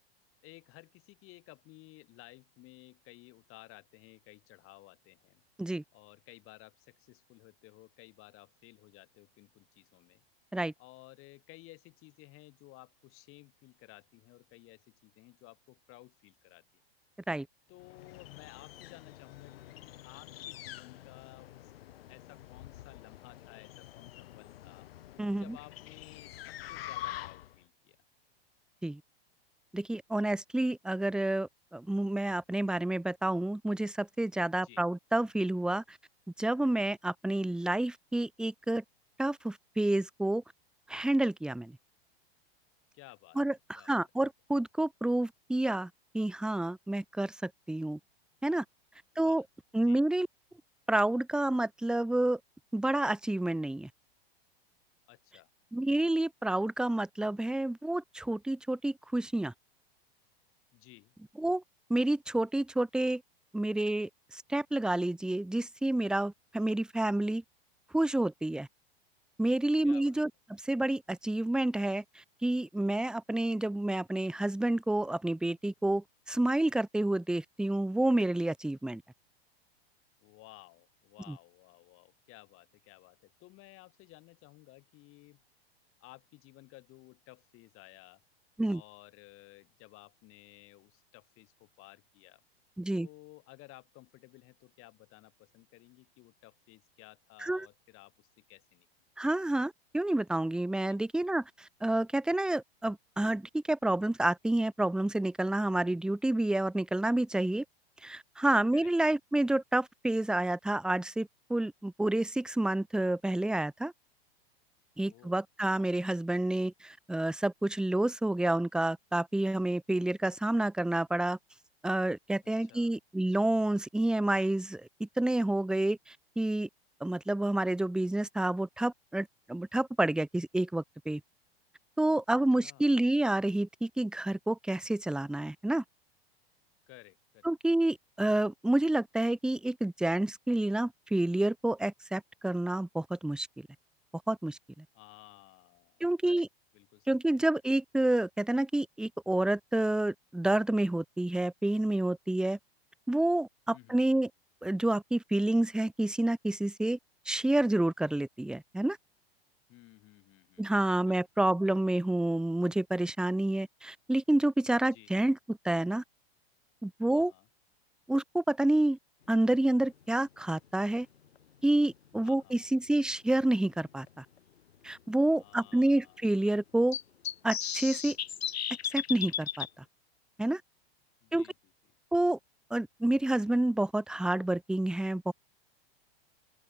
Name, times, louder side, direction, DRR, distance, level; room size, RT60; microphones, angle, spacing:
voice 1, 0.4-5.4 5.9-10.2 10.8-16.8 17.7-21.7 22.1-24.9 25.4-28.0 34.6-34.8 42.9-43.4 43.7-44.1 49.1-49.4 49.8-50.0 55.1-55.5 60.7-61.1 69.8-70.2 80.2-85.4 86.0-88.2 88.7-92.4 92.9-98.9 100.8-101.0 108.7-108.9 115.1-115.4 122.6-122.9 132.6-132.9 136.9-137.5 144.9-146.5 146.7-147.2 153.7-154.0 159.7-160.6 161.0-161.2 164.9-165.1 167.1-167.5 172.2-172.7 175.4-176.3 181.2-181.5, left 20 dB, 45° left, 6.3 m, -55 dB
sound 1, 17.8-27.6, left 14 dB, 70° left, 3.5 m, -46 dB
voice 2, 29.7-36.0 36.4-38.8 39.2-40.4 40.9-41.7 43.4-45.9 46.1-48.0 48.4-48.6 49.2-49.4 49.7-50.3 50.9-52.4 52.7-53.9 55.7-59.5 61.4-61.6 61.9-63.2 63.5-67.4 67.9-68.7 69.4-70.3 70.6-72.0 72.4-79.0 88.6-88.8 92.8-93.1 97.4-97.7 99.2-107.6 108.0-113.9 115.0-121.4 121.8-126.7 127.0-131.2 132.0-135.8 137.4-143.7 144.3-144.8 146.0-146.5 147.1-152.6 153.1-154.3 154.6-157.0 157.3-159.0 160.6-166.0 166.8-167.3 168.1-169.0 169.3-171.1 171.6-174.2 174.8-177.0 177.4-178.2 178.9-179.7 180.4-180.6 181.3-181.4 182.1-182.4 182.7-185.3, right 1 dB, 5° right, 0.7 m, -29 dB
sound 2, 171.4-171.5 173.4-173.5 174.1-174.2 174.4-174.5 176.9-179.7, left 9 dB, 85° left, 2.0 m, -34 dB
open air
hypercardioid pair, 105°, 31 cm